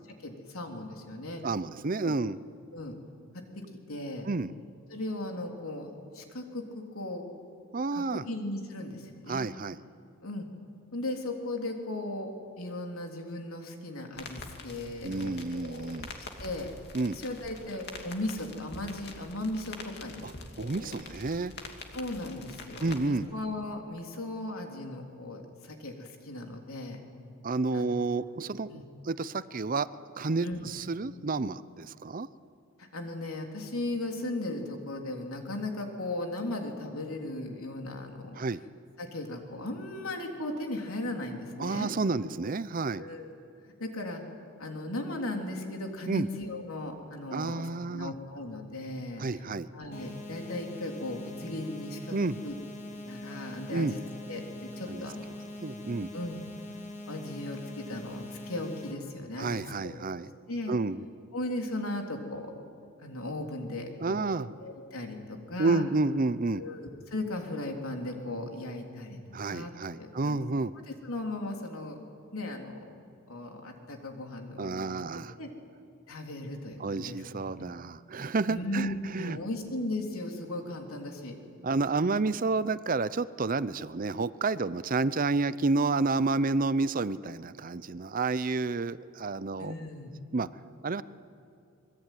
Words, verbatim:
鮭ってサーモンですよね。アーモンですね。うん。うん、買ってきて、うん。それをあの、こう、四角くこう、角あ切りにするんですよあ、はいね。はい。うん。ほんで、そこでこう、いろんな自分の好きな味付うんうんけをして、うん。うん。私は大体お味噌と甘じ甘味噌とかにお味噌ね。そうなんですよ。うんう味噌ん。は味噌味のこう、鮭が好きなので、ああの、の、その、うん、えっと、鮭は加熱うん。する？生ですか？あのね、私が住んでるところでもなかなかこう生で食べれるようなあの、はい。鮭がこうあんまりこう手に入らないんですああ、そうね。なんですね。はい。うん。だから、あの生なんですけど、加うん。熱用のあの、お魚をあ買うのあ、はいで、はい。はい、だいたいいっかいこうぶつ切りに四角うん。く切ったら、で、味うん。付け、で、ちょっとあ味付けをして、うの、うん。ん、味をつけたのをつけ置きですよね、はいは味付けをしいはい。うて、ん。ほいでその後こう、あの、オーブンでこうああ。焼いたりとか、うんうんうんうん。うん、それかフライパンでこう焼いたりとはいかっはい。ていうう感じで、んうん。ほいでそのままその、ね、あの、おあったかご飯の上に乗せあて食べるというあ、美味し感じですそうね。だ。うーん、美味しいんですよ、すごい簡単だし。あの、甘味噌だからちょっとなんでしょうね、北海道のちゃんちゃん焼きのあの甘めの味噌みたいな感じの、ああいうあうの、ん。ま、あれは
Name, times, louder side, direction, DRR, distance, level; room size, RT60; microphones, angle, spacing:
voice 1, 0.2-1.4 2.0-2.2 2.7-2.9 3.6-4.3 4.9-5.9 6.1-7.3 7.9-9.4 10.2-10.5 10.9-16.7 17.1-20.3 20.6-20.9 21.9-27.0 27.7-28.0 28.7-28.8 30.4-30.7 32.8-38.4 39.0-41.9 43.0-43.3 43.8-44.2 44.6-49.2 49.7-52.2 52.4-52.5 53.1-54.0 54.3-55.2 56.1-56.4 57.1-60.0 60.5-60.7 61.3-62.6 63.0-64.2 64.6-65.8 66.6-69.2 69.5-69.7 70.0-70.4 71.0-72.0 72.3-72.8 73.3-75.0 75.4-75.5 76.1-77.2 77.6-77.7 78.5-81.3 89.6-90.1, left 1 dB, 80° left, 2 dB, 3.4 m, -37 dB
voice 2, 1.4-2.4 4.3-4.5 7.7-8.2 9.3-9.8 15.0-16.1 16.9-17.2 20.2-20.3 20.6-21.5 22.8-23.2 27.4-28.7 29.0-29.9 30.2-32.3 38.4-38.6 41.6-43.0 46.1-46.3 47.3-48.1 49.2-49.7 52.1-52.4 53.7-53.9 54.9-55.1 55.6-56.1 59.4-60.3 60.7-61.1 64.0-64.5 65.6-66.6 69.3-70.7 74.6-75.3 76.8-79.4 81.6-89.7 90.3-90.5 90.8-91.0, right 3 dB, 40° right, 16 dB, 0.6 m, -30 dB
sound 1, 14.2-23.1, left 3 dB, 50° left, 2.7 m, -46 dB
sound 2, 49.9-58.9, left 1 dB, 35° left, 2.2 m, -43 dB
25.5 x 22.0 x 9.2 m, 2.5 s
head